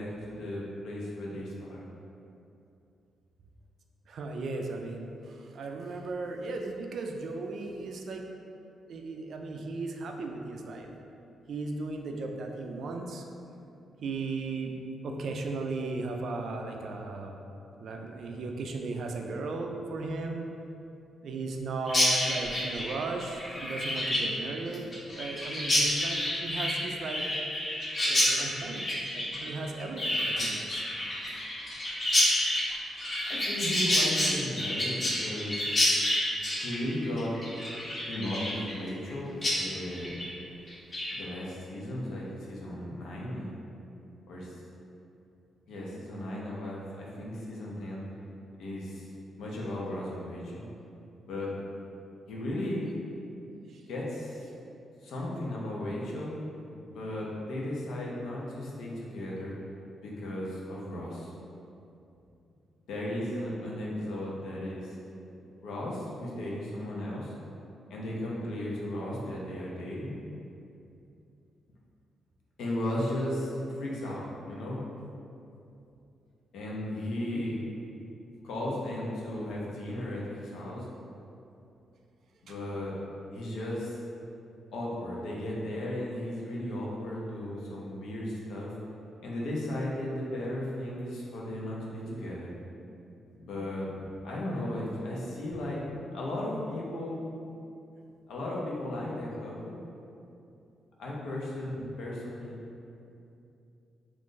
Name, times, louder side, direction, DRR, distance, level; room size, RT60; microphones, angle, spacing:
voice 1, 0.0-1.9 33.3-35.6 36.6-37.4 38.1-40.1 41.1-43.5 44.3-44.6 45.7-48.0 48.6-49.1 49.4-50.7 51.2-51.5 52.3-52.9 53.9-54.5 55.0-56.3 56.9-59.6 60.0-61.3 62.9-65.0 65.6-67.4 67.9-70.1 72.6-74.8 76.5-77.6 78.4-80.8 82.4-82.9 83.3-84.0 84.7-88.7 89.2-92.5 93.4-93.9 94.2-95.9 96.1-97.2 98.3-99.8 101.0-102.6, left 1 dB, 80° left, -4 dB, 0.6 m, -35 dB
voice 2, 4.1-8.3 8.9-10.9 11.5-13.2 14.0-14.7 15.0-17.3 17.8-20.5 21.2-27.3 28.1-30.8 53.7-53.8 77.3-77.4 101.6-101.9, right 3 dB, 65° right, 3 dB, 0.3 m, -36 dB
Chirp tweet, 21.9-39.1 39.4-39.6 39.9-40.3 40.7-41.1, left 1 dB, 35° left, 0.7 m, -29 dB
2.5 x 2.5 x 3.7 m, 2.7 s
cardioid pair, 95°, 0 cm